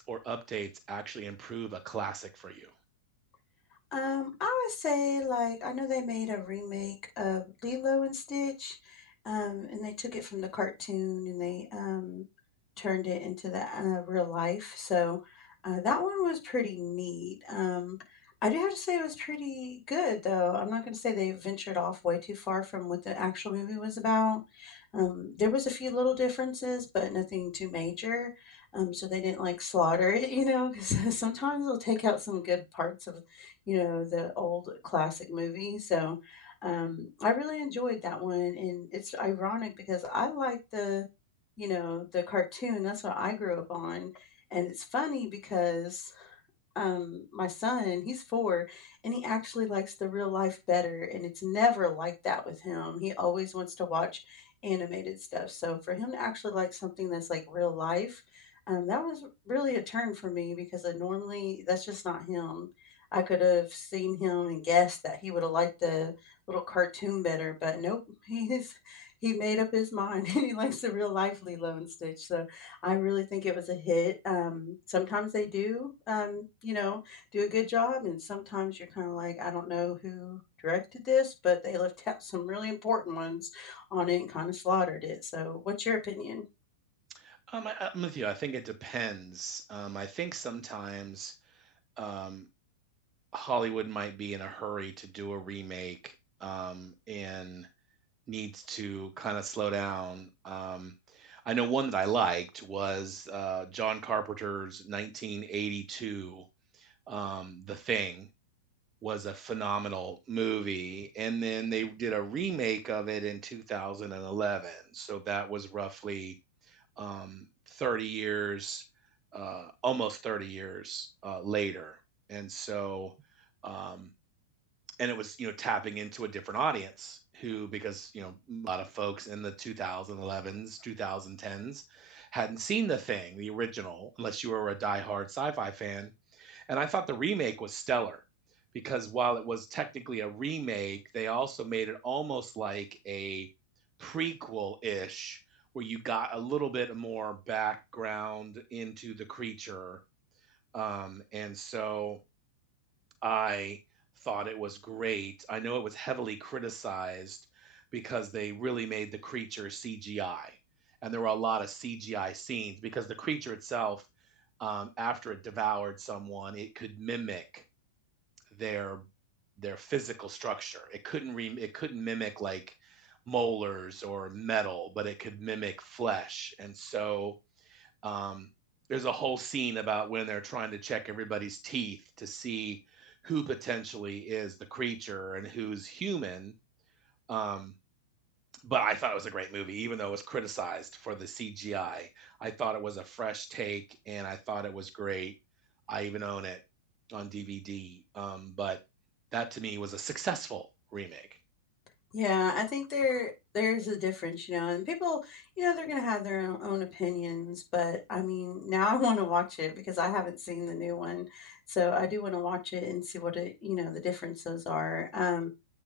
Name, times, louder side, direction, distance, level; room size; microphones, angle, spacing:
voice 1, 0.0-2.7 87.1-91.3 92.0-92.5 93.3-96.1 96.4-97.7 98.3-106.4 106.7-108.3 109.0-116.3 116.7-118.8 119.3-122.0 122.3-123.1 123.6-124.1 125.0-138.2 138.8-143.5 144.0-145.4 145.7-150.0 150.7-152.2 153.2-153.8 154.2-160.6 161.0-164.0 164.6-167.6 168.6-169.0 169.6-177.4 177.7-178.5 178.9-186.5 187.3-187.7 188.6-195.3 195.9-196.6 197.1-198.8 199.3-200.7 200.9-201.3, right 6 dB, 25° right, 1.1 m, -35 dB
voice 2, 3.9-12.2 12.8-18.0 18.4-41.0 41.6-44.1 44.5-46.3 46.7-62.7 63.1-86.4 202.1-215.5, left 6 dB, 30° left, 3.0 m, -32 dB
8.6 x 3.5 x 4.7 m
figure-of-eight pair, 100°, 0 cm